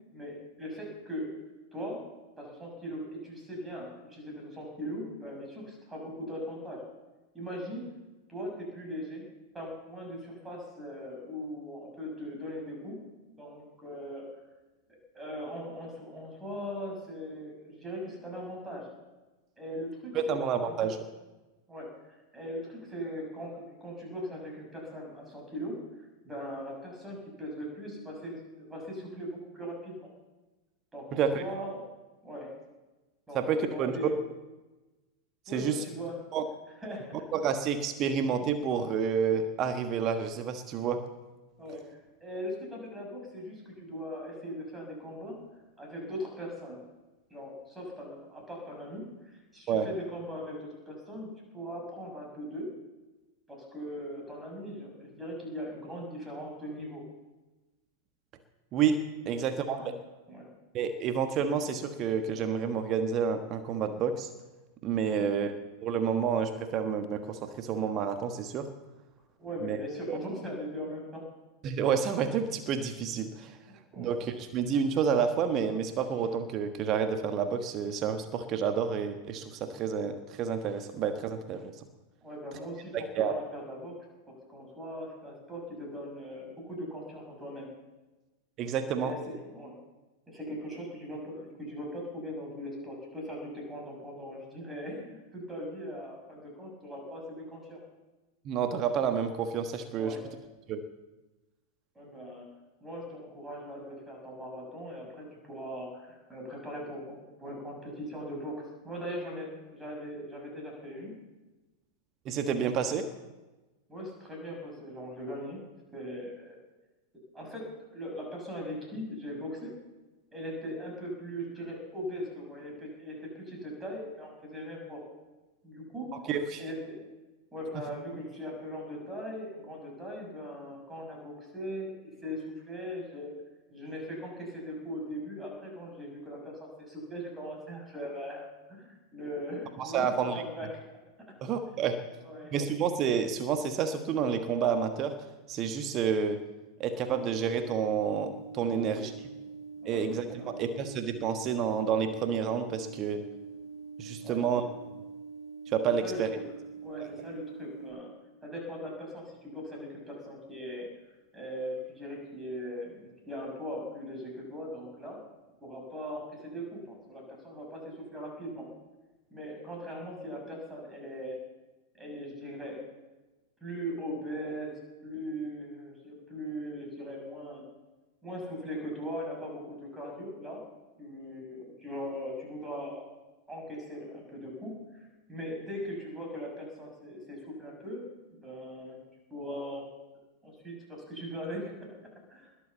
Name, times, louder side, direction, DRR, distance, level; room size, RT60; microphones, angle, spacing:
voice 1, 0.1-1.3 1.7-2.1 2.4-6.8 7.3-7.8 8.3-9.3 9.5-13.0 13.3-14.2 15.1-18.9 19.6-20.4 20.6-20.9 21.7-21.9 22.3-25.8 26.2-30.1 30.9-31.9 32.2-32.6 33.3-34.1 35.5-36.2 36.8-37.1 41.6-45.4 45.8-46.8 47.3-52.7 53.5-57.0 59.2-59.9 60.3-60.5 65.1-65.3 69.4-71.2 73.7-74.1 82.2-84.0 84.5-87.7 89.0-89.8 90.3-97.8 100.0-100.2 101.9-102.5 102.8-111.1 113.9-115.6 115.9-116.6 117.3-119.7 120.3-125.0 125.6-126.2 126.6-127.1 127.5-133.3 133.7-140.7 142.2-142.5 148.7-149.0 149.8-150.1 150.3-150.6 154.2-154.4 156.0-156.2 156.8-158.1 158.4-160.9 161.3-165.2 165.6-168.7 169.3-171.4 171.9-172.9 173.6-177.6 178.2-180.6 181.0-183.1 183.5-188.0 188.3-189.0 189.3-189.9 190.4-191.8 192.3-192.5, equal, 10° right, 0 dB, 6.5 m, -40 dB
voice 2, 20.1-21.0 31.1-31.4 33.3-33.9 35.5-35.8 36.3-36.5 37.3-41.0 49.7-49.9 58.7-59.0 59.2-59.8 60.7-64.3 64.8-65.5 65.8-68.7 69.6-69.8 70.1-70.2 71.6-73.6 74.0-81.8 82.9-83.3 88.6-89.1 98.4-100.1 100.7-100.8 112.2-113.0 126.2-126.6 139.8-140.4 141.4-142.0 142.5-145.1 145.5-146.4 146.8-149.1 149.8-153.2 154.0-154.6 155.7-156.3, right 7 dB, 35° right, 7 dB, 1.4 m, -29 dB
sound 1, 147.1-157.9, right 4 dB, 5° left, 6.2 m, -44 dB
20.5 x 8.3 x 7.2 m, 1.1 s
figure-of-eight pair, 90°, 0 cm